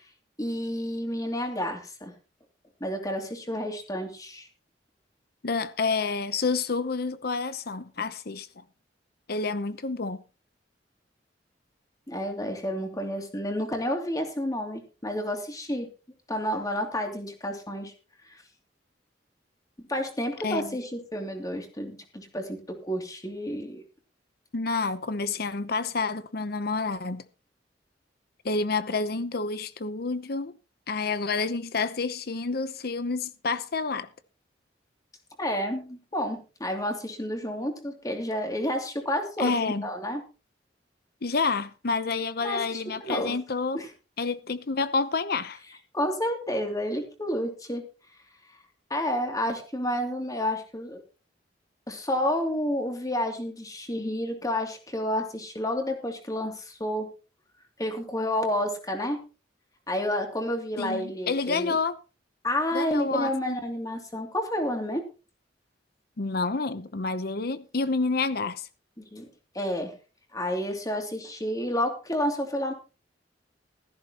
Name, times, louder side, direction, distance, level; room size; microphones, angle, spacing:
voice 1, 0.4-2.1 2.8-4.5 12.1-15.9 16.3-17.9 18.3-18.4 19.9-23.8 35.4-40.2 42.4-43.4 43.7-43.9 45.9-47.8 48.9-51.0 51.9-57.1 57.8-59.2 59.9-61.8 62.4-65.0 69.1-69.3 69.5-70.0 70.3-72.7, left 1 dB, 20° left, 2.8 m, -30 dB
voice 2, 5.4-8.5 9.3-10.2 20.4-20.8 24.5-27.2 28.4-30.6 30.9-34.1 39.4-39.9 41.2-43.8 44.2-45.6 60.8-62.0 62.7-63.6 66.2-68.7, left 4 dB, 55° left, 0.8 m, -29 dB
15.5 x 14.0 x 3.0 m
head